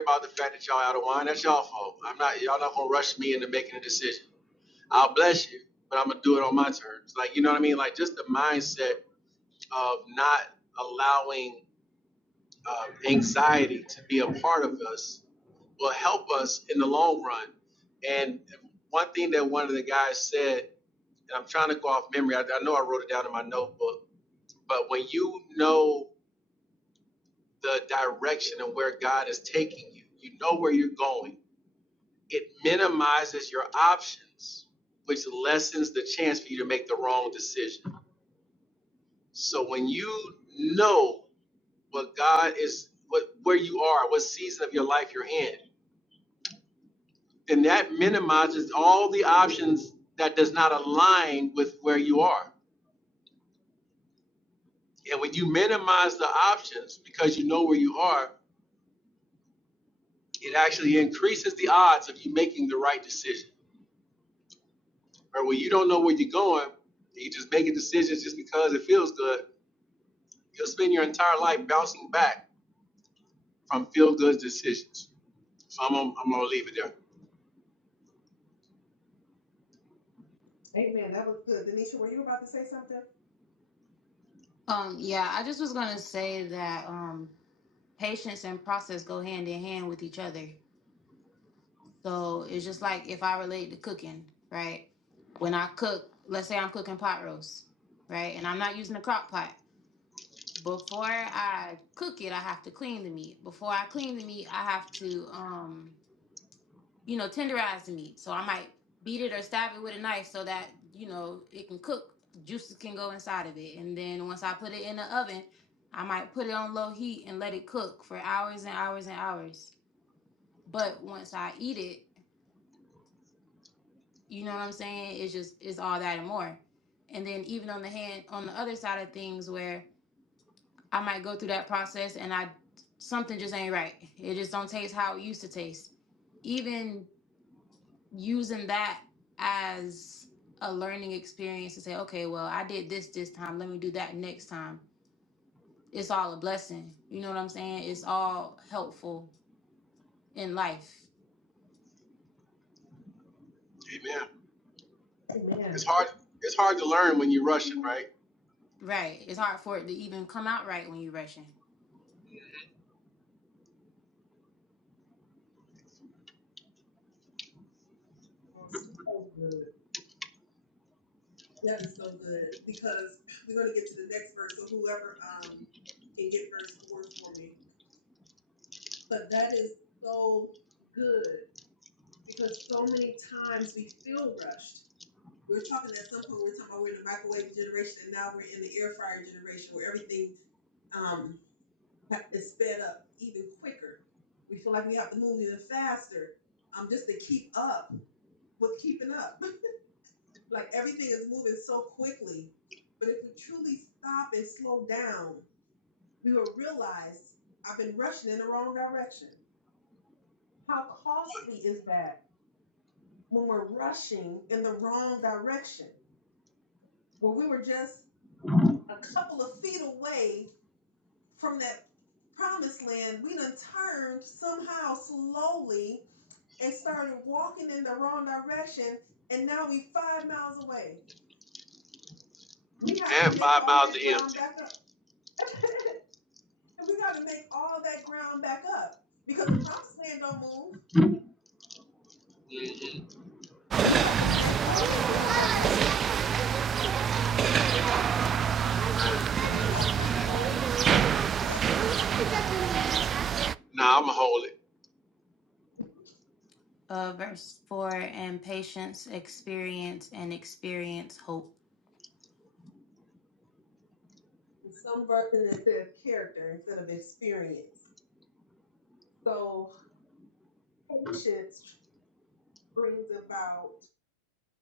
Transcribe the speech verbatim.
about the fact that y'all out of wine. That's y'all fault. I'm not. Y'all not gonna rush me into making a decision. I'll bless you, but I'm gonna do it on my terms. Like, you know what I mean? Like, just the mindset of not allowing uh, anxiety to be a part of us will help us in the long run. And one thing that one of the guys said, and I'm trying to go off memory. I, I know I wrote it down in my notebook, but when you know the direction of where God is taking you, you know where you're going, it minimizes your options, which lessens the chance for you to make the wrong decision. So when you know what God is, what where you are, what season of your life you're in, then that minimizes all the options that does not align with where you are. And when you minimize the options because you know where you are, it actually increases the odds of you making the right decision. Or when you don't know where you're going, you just making decisions just because it feels good, you'll spend your entire life bouncing back from feel-good decisions. So I'm gonna, I'm gonna leave it there. Amen. That was good. Denisha, were you about to say something? Um, yeah, I just was gonna say that um, patience and process go hand in hand with each other. So it's just like if I relate to cooking, right? When I cook, let's say I'm cooking pot roast, right? And I'm not using a crock pot. Before I cook it, I have to clean the meat. Before I clean the meat, I have to, um, you know, tenderize the meat. So I might beat it or stab it with a knife so that, you know, it can cook. Juices can go inside of it. And then once I put it in the oven, I might put it on low heat and let it cook for hours and hours and hours. But once I eat it, you know what I'm saying? It's just, it's all that and more. And then even on the hand, on the other side of things where I might go through that process and I, something just ain't right. It just don't taste how it used to taste. Even using that as a learning experience to say, okay, well, I did this this time. Let me do that next time. It's all a blessing. You know what I'm saying? It's all helpful in life. Amen. Amen. It's hard. It's hard to learn when you're rushing, right? Right. It's hard for it to even come out right when you're rushing. So good. That is so good because we're going to get to the next verse. So whoever um can get verse four for me. But that is so good because so many times we feel rushed. We were talking at some point, we were talking about we're in the microwave generation and now we're in the air fryer generation where everything um is sped up even quicker. We feel like we have to move even faster um just to keep up with keeping up. Like everything is moving so quickly. But if we truly stop and slow down, we will realize I've been rushing in the wrong direction. How costly is that when we're rushing in the wrong direction? Where we were just a couple of feet away from that promised land, we done turned somehow slowly and started walking in the wrong direction, and now we five miles away. We got and five miles to end. And we got to make all that ground back up because the promised land don't move. Mm-hmm. Nah, I'm gonna hold it. Uh, verse four, and patience, experience, and experience hope. In some versions it says character instead of experience. So patience brings about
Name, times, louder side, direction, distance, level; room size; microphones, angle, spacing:
voice 1, 0.0-4.2 4.9-5.6 5.9-9.0 9.7-10.5 10.8-11.6 12.6-15.2 15.8-17.5 18.0-18.4 18.9-20.7 21.3-23.9 24.7-26.0 27.6-29.9 30.2-31.4 32.3-34.6 35.1-38.0 39.3-41.2 41.9-42.8 43.1-45.6 47.5-49.9 50.2-52.5 55.0-56.9 57.1-58.3 60.4-63.4 65.3-66.7 67.2-69.4 70.6-72.4 73.7-75.0 75.7-76.9 153.9-154.3 155.7-156.1 156.4-158.1 162.5-162.6 168.7-169.0 178.9-179.0 218.4-218.8 232.8-234.2 239.5-239.6 240.9-241.2 242.5-243.1 248.8-249.3 250.1-250.3 250.9-251.0 253.7-254.5, left 1 dB, ahead, 1.3 m, -26 dB
voice 2, 80.7-83.0 155.3-155.9 168.5-168.7 169.1-169.7 171.6-175.6 176.2-177.5 179.1-179.7 180.0-180.5 180.9-181.4 182.4-184.7 185.5-190.3 190.9-191.3 192.3-192.9 193.2-193.9 194.5-196.3 196.7-198.0 198.6-199.7 200.5-202.5 203.0-203.8 204.0-205.4 206.2-207.1 207.6-209.3 210.7-212.1 213.3-215.9 217.2-217.9 219.2-220.5 221.4-221.8 222.4-226.0 226.6-229.0 229.3-231.0 232.8-234.7 235.5-235.9 236.8-238.9 239.3-240.7 243.8-245.7 248.6-248.8 249.4-250.6 250.8-251.0 251.4-252.0 264.8-267.7 269.3-269.8 270.9-271.7 272.8-273.7, left 4 dB, 75° left, 2.4 m, -32 dB
voice 3, 84.7-87.3 88.0-90.5 92.0-94.8 95.3-97.6 98.1-99.5 100.6-105.9 107.1-108.7 109.0-112.0 112.3-115.4 115.9-119.7 120.7-122.0 124.3-126.6 127.1-129.8 130.9-132.5 133.0-135.9 136.4-137.1 138.1-139.0 139.4-140.2 140.6-144.8 145.9-149.3 150.3-151.0 157.6-157.9 158.8-161.5 256.9-261.4, left 6 dB, 25° left, 2.6 m, -35 dB
sound 1, 243.7-253.5, right 7 dB, 25° right, 0.5 m, -26 dB
10.5 x 6.4 x 6.4 m
figure-of-eight pair, 90°, 0 cm